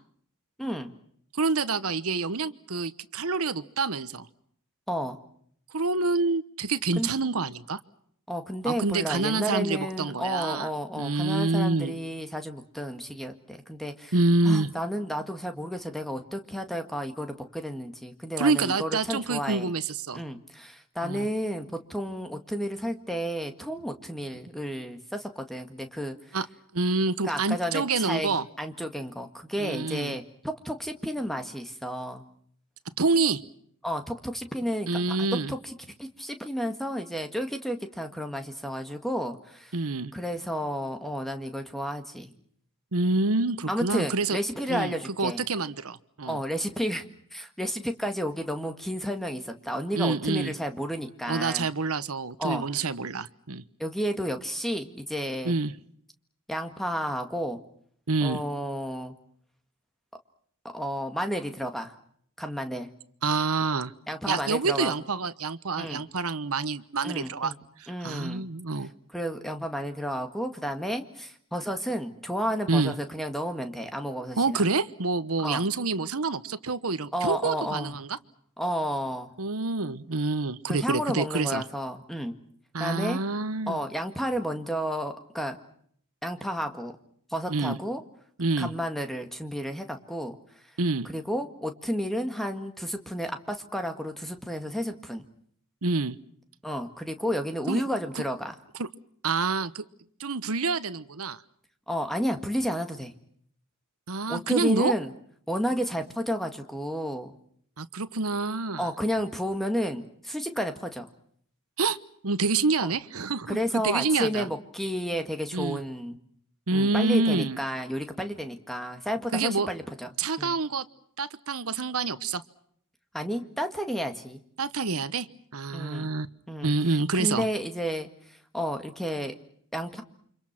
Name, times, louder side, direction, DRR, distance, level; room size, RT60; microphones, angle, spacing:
voice 1, 0.6-0.9 4.9-5.2 7.0-7.1 8.3-14.1 14.4-19.7 20.2-26.2 27.2-32.3 33.8-35.2 35.5-35.7 36.0-39.7 40.1-42.3 43.7-45.4 46.2-47.0 47.3-51.7 52.4-52.8 53.8-55.5 56.5-57.6 58.2-59.1 60.7-61.9 62.4-62.9 63.6-63.8 64.1-64.9 65.8-66.0 67.0-67.5 67.9-68.5 69.1-74.6 75.4-75.6 77.1-78.0 78.6-79.3 80.7-82.4 82.8-83.2 83.7-85.6 86.2-86.9 87.3-88.0 88.6-90.4 91.0-95.2 96.6-98.5 101.9-103.1 104.3-105.1 105.5-107.3 108.8-111.1 112.8-112.9 113.5-116.2 116.7-120.1 120.4-120.5 123.1-124.4 125.7-126.1 126.5-126.7 127.1-128.1 128.5-129.3 129.7-130.0, equal, ahead, 6 dB, 1.9 m, -31 dB
voice 2, 1.4-4.3 5.7-7.8 8.6-10.7 11.0-12.0 14.1-14.7 18.4-20.2 21.0-21.3 26.3-26.5 26.7-28.5 29.6-30.2 33.0-33.4 34.9-35.5 39.7-40.1 42.9-44.4 44.7-46.4 49.9-50.5 51.3-53.6 55.4-55.7 58.1-58.4 63.2-63.9 64.3-67.5 68.0-68.9 72.7-72.9 74.4-78.1 79.4-81.6 82.7-83.8 87.5-87.8 88.4-88.7 90.8-91.1 95.8-96.2 97.7-97.8 98.2-98.3 98.8-98.9 99.2-99.8 100.2-101.4 104.1-104.9 107.8-108.9 111.8-112.0 112.2-113.6 113.8-114.5 115.5-115.8 116.7-117.6 119.3-119.7 120.2-120.8 121.2-122.4 124.6-125.3 125.5-126.3 126.6-127.4, right 3 dB, 70° right, 14 dB, 1.1 m, -27 dB
29.0 x 26.0 x 6.0 m, 0.65 s
head